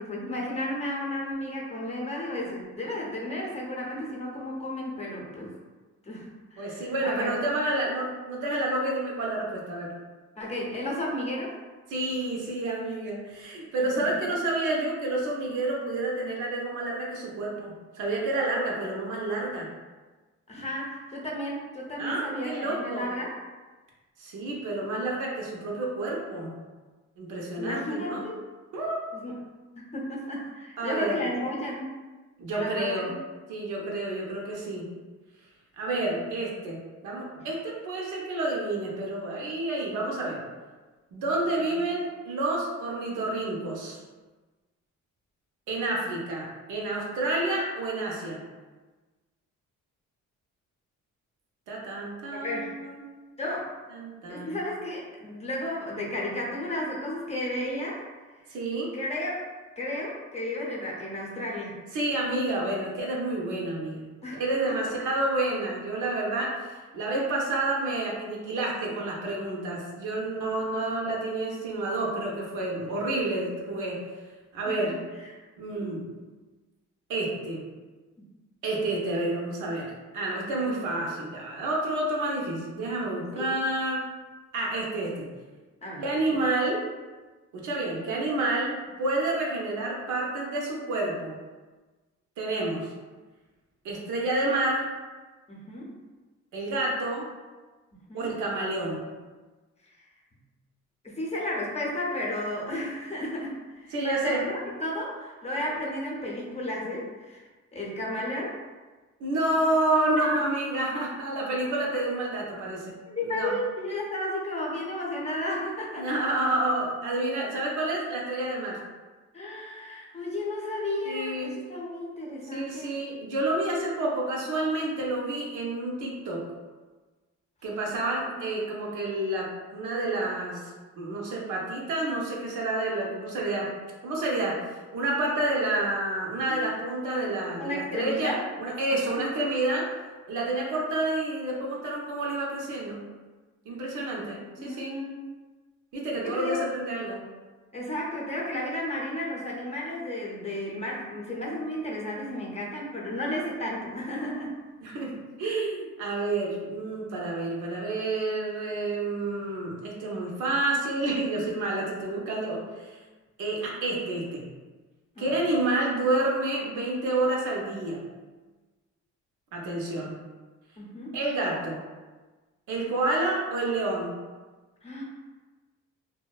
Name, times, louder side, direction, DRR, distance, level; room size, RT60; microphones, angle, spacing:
voice 1, 0.0-5.5 6.1-7.4 10.3-11.5 13.8-14.1 20.5-23.3 27.6-28.4 29.1-29.3 29.8-31.9 32.5-33.2 37.4-37.5 41.7-41.8 52.3-52.8 53.4-53.8 54.3-58.0 58.9-59.4 59.8-61.8 64.2-64.9 74.7-74.9 75.2-75.3 80.6-80.9 83.3-83.5 85.8-86.0 95.5-95.9 98.1-98.3 101.0-108.6 110.2-110.4 113.1-116.2 119.3-123.0 128.2-128.4 136.5-136.7 137.6-138.4 139.1-139.2 143.7-143.9 144.6-145.3 146.1-146.6 147.7-154.5 165.2-165.3 170.8-171.1 174.8-175.0, left 1 dB, 20° left, -3 dB, 0.6 m, -33 dB
voice 2, 6.6-9.9 11.9-19.7 22.0-23.1 24.2-26.5 27.2-28.3 28.7-29.0 30.8-31.2 32.4-33.1 33.5-34.9 35.8-40.4 41.1-44.0 45.7-48.4 51.7-53.0 53.9-54.6 58.5-58.9 61.9-64.0 64.3-66.7 66.9-74.0 74.5-75.0 75.6-76.1 77.1-77.7 78.6-84.1 84.5-85.3 86.0-86.8 87.5-91.4 92.4-92.9 93.8-94.9 96.5-97.3 98.1-99.0 103.9-104.5 109.2-112.9 113.2-113.6 116.0-118.8 121.1-121.5 122.5-126.5 127.6-133.7 134.0-134.6 134.9-139.9 140.3-143.0 143.7-144.9 145.9-147.3 154.8-162.9 163.4-164.5 165.2-168.0 169.5-170.2 171.1-171.8 172.7-174.1, right 2 dB, 80° right, -2 dB, 0.6 m, -29 dB
2.6 x 2.1 x 2.3 m, 1.3 s
cardioid pair, 90°, 30 cm